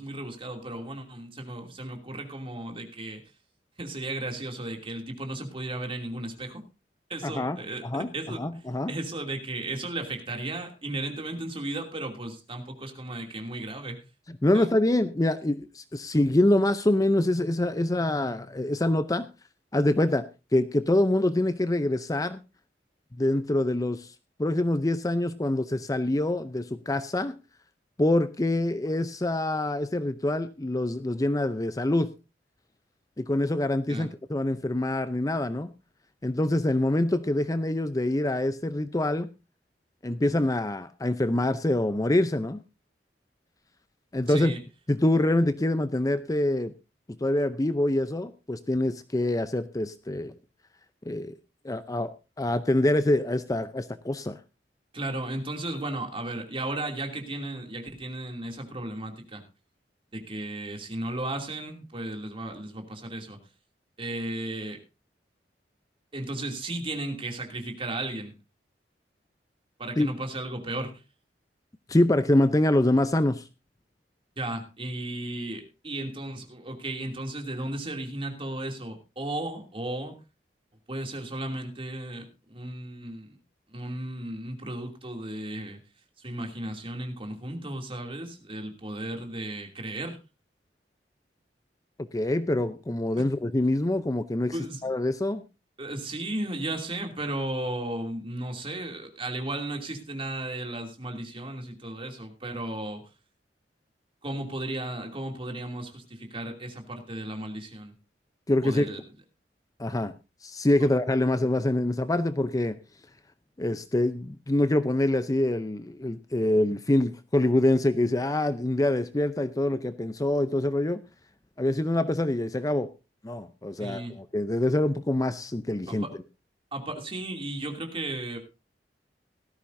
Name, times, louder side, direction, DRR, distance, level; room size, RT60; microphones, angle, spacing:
voice 1, 0.0-3.2 3.8-6.6 7.1-8.6 8.9-14.0 14.5-14.7 33.9-34.1 44.3-44.6 54.9-59.4 60.1-63.4 64.0-64.8 66.1-68.3 69.8-71.0 74.4-80.2 80.9-83.4 83.7-85.8 86.2-90.2 94.5-95.0 95.8-103.0 104.2-107.9 108.6-109.0 110.8-110.9 123.8-124.2 125.9-126.1 126.7-128.4, right 1 dB, 30° right, 4 dB, 2.7 m, -35 dB
voice 2, 7.2-7.6 7.8-8.1 8.4-8.9 14.4-19.3 19.7-20.2 20.5-22.4 23.2-24.1 24.4-27.3 28.0-32.1 33.2-35.7 36.2-39.3 40.0-42.6 44.1-44.5 44.9-46.7 47.2-50.3 51.1-51.3 51.6-54.4 70.0-70.1 71.9-73.4 92.1-94.5 94.8-95.4 108.5-108.9 109.8-110.1 110.4-112.8 113.6-121.0 121.6-122.9 123.2-126.1, left 1 dB, 20° left, 12 dB, 0.6 m, -25 dB
17.5 x 13.5 x 2.7 m, 0.28 s
head